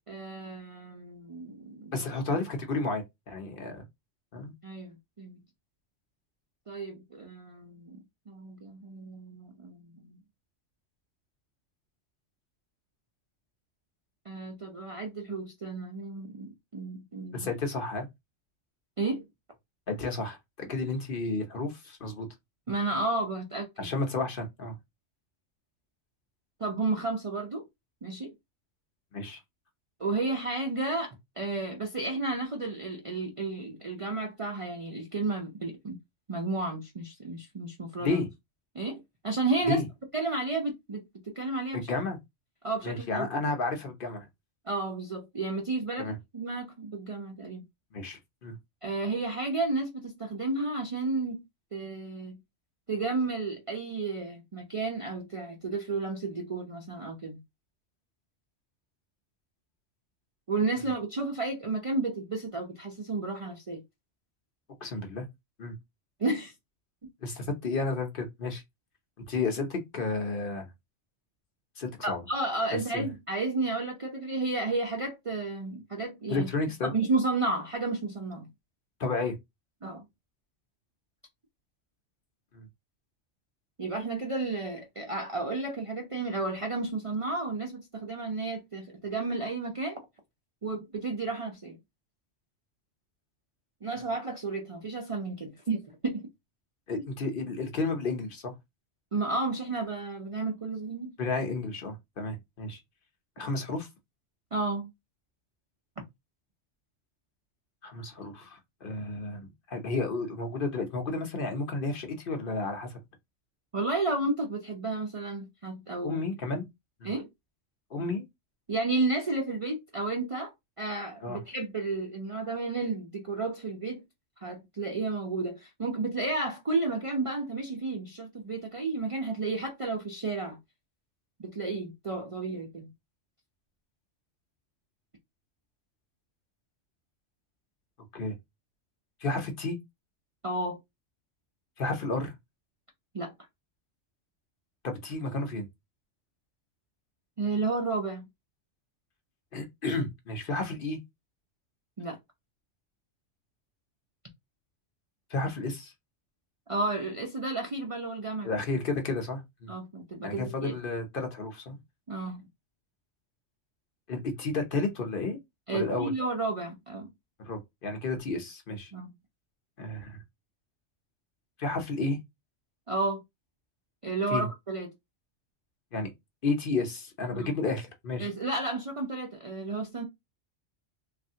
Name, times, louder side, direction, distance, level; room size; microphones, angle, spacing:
voice 1, 0.1-2.1 4.6-5.4 6.7-8.0 8.3-10.2 14.3-17.5 19.0-19.2 22.7-23.7 26.6-27.6 28.0-28.3 30.0-36.0 36.3-38.2 38.7-39.8 40.1-41.9 42.6-43.3 44.7-47.6 48.8-51.4 51.7-52.4 52.9-57.4 60.5-63.8 66.2-66.5 72.0-76.5 76.8-78.5 79.8-80.0 83.8-90.0 90.6-91.8 93.8-96.3 96.9-97.0 99.1-101.1 104.5-104.9 113.7-116.2 117.0-117.3 118.7-124.0 124.4-130.6 131.4-132.9 140.4-140.8 143.1-143.3 147.4-148.3 152.0-152.2 156.7-158.5 159.7-160.7 162.1-162.5 165.7-167.1 168.9-169.1 172.9-173.2 174.0-174.9 177.3-177.6 178.2-180.1, right 3 dB, 45° right, 0.4 m, -32 dB
voice 2, 1.9-3.8 4.3-4.6 17.3-18.1 19.9-20.4 20.7-22.3 23.8-24.8 29.1-29.4 38.0-38.3 39.6-39.8 41.7-42.2 42.8-44.3 46.0-46.2 47.9-48.5 64.8-65.3 65.6-65.7 67.2-68.6 69.3-70.7 71.8-72.2 72.9-73.1 76.3-76.9 79.0-79.4 82.5-82.7 96.9-98.5 101.2-102.8 103.4-103.9 107.8-113.0 116.0-116.7 117.0-117.1 117.9-118.2 121.2-121.4 138.1-138.3 139.2-139.8 141.8-142.3 144.8-145.7 149.5-151.0 155.3-155.9 158.4-159.7 160.2-161.8 164.1-165.4 165.7-166.1 167.4-168.9 169.8-170.2 171.6-172.2 174.3-174.5 175.9-176.1 176.4-178.3, left 3 dB, 55° left, 0.8 m, -32 dB
3.2 x 2.4 x 2.7 m
omnidirectional pair, 1.2 m